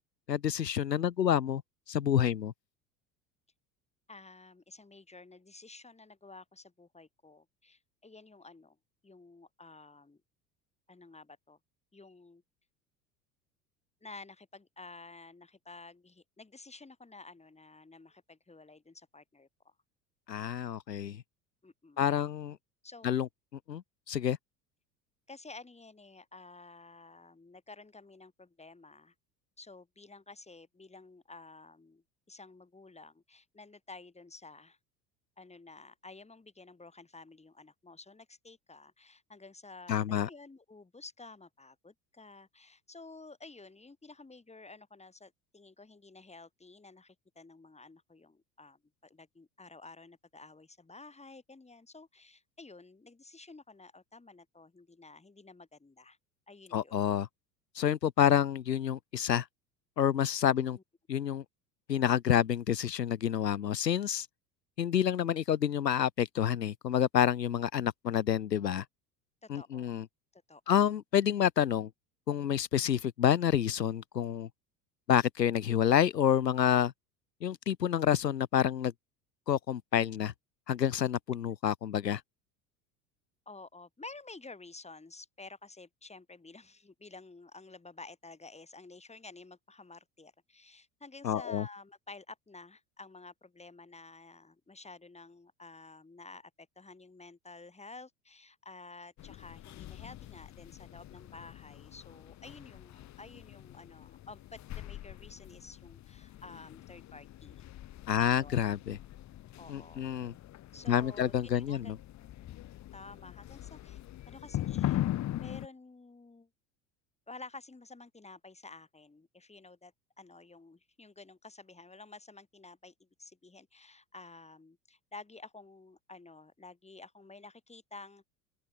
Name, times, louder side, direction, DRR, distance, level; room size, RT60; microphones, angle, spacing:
voice 1, 0.3-1.6 1.9-2.5 20.3-21.2 22.0-22.6 23.0-23.3 23.7-24.4 39.9-40.3 56.7-57.3 57.7-59.5 60.0-60.8 61.1-61.4 61.9-64.3 64.8-68.8 69.5-70.1 70.7-71.9 72.3-74.5 75.1-76.9 77.4-78.9 79.5-80.3 80.7-82.2 91.2-91.6 108.1-109.0 109.7-110.3 110.9-112.0, left 9 dB, 85° left, 1.6 m, -28 dB
voice 2, 4.1-8.8 9.0-10.2 10.9-11.6 11.9-12.4 14.0-19.5 21.6-22.0 22.8-23.2 25.3-29.1 29.6-34.8 35.4-56.2 56.5-56.9 60.6-60.8 69.4-69.9 70.3-70.9 83.5-107.6 108.2-108.6 109.6-110.0 110.7-111.9 112.9-114.0 114.3-115.0 115.4-116.5 117.3-119.9 120.2-128.3, left 3 dB, 15° left, 6.6 m, -52 dB
sound 1, 99.2-115.7, left 13 dB, 35° left, 1.2 m, -41 dB
open air
figure-of-eight pair, 70°, 48 cm